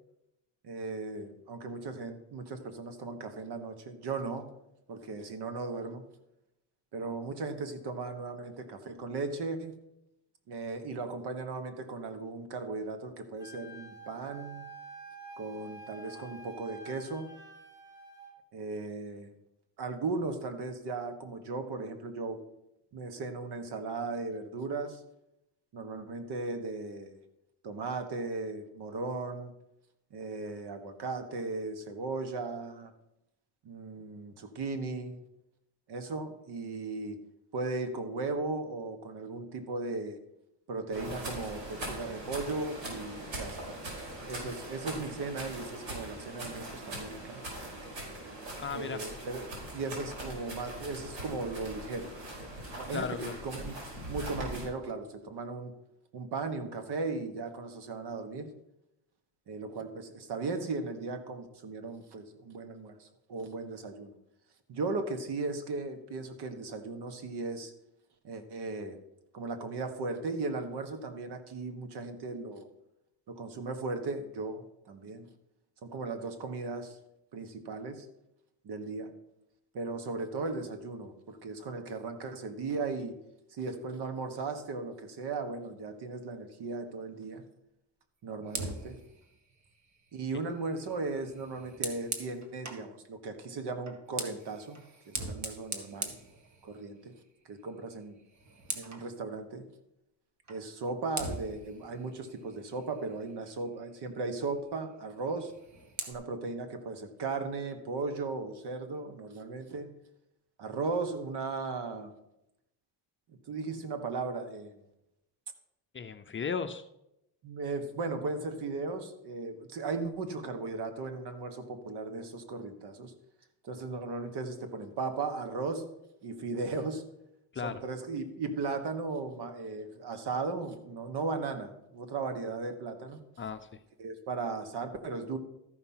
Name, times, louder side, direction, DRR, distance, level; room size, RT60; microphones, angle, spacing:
voice 1, 0.6-4.5 4.9-6.0 6.9-9.8 10.5-14.6 15.4-17.3 18.5-19.3 19.8-22.4 22.9-25.0 25.7-27.1 27.6-29.5 30.1-32.9 33.6-35.2 35.9-37.2 37.5-40.2 40.7-43.8 44.3-47.4 48.7-52.1 52.4-53.8 54.1-55.7 56.1-58.5 59.5-64.1 64.7-67.7 68.2-69.0 69.3-72.7 73.3-75.3 75.8-77.0 77.3-78.1 78.6-79.1 79.7-83.1 83.5-87.4 88.2-89.0 90.1-96.1 96.6-97.1 97.4-98.2 98.7-99.6 100.5-105.5 106.1-109.9 110.6-112.1 113.3-114.7 117.4-123.1 123.6-125.8 126.2-127.0 127.6-133.2 134.0-135.4, right 3 dB, 65° right, 8 dB, 1.5 m, -37 dB
Wind instrument woodwind instrument, 13.4-18.4, right 3 dB, 10° right, 2.7 m, -48 dB
sound 1, 40.9-54.7, right 1 dB, 80° right, 4.8 m, -41 dB
voice 2, 48.6-49.0 52.9-53.3 115.9-116.8 127.5-127.8 133.4-133.8, left 6 dB, 30° left, 8 dB, 0.6 m, -36 dB
Fire, 88.5-92.9 93.8-97.1 97.4-97.7 98.0-99.1 100.5-100.6 101.1-103.5 105.3-106.1, right 3 dB, 40° right, 1.6 m, -42 dB
13.5 x 5.7 x 5.7 m, 0.85 s
cardioid pair, 110°, 43 cm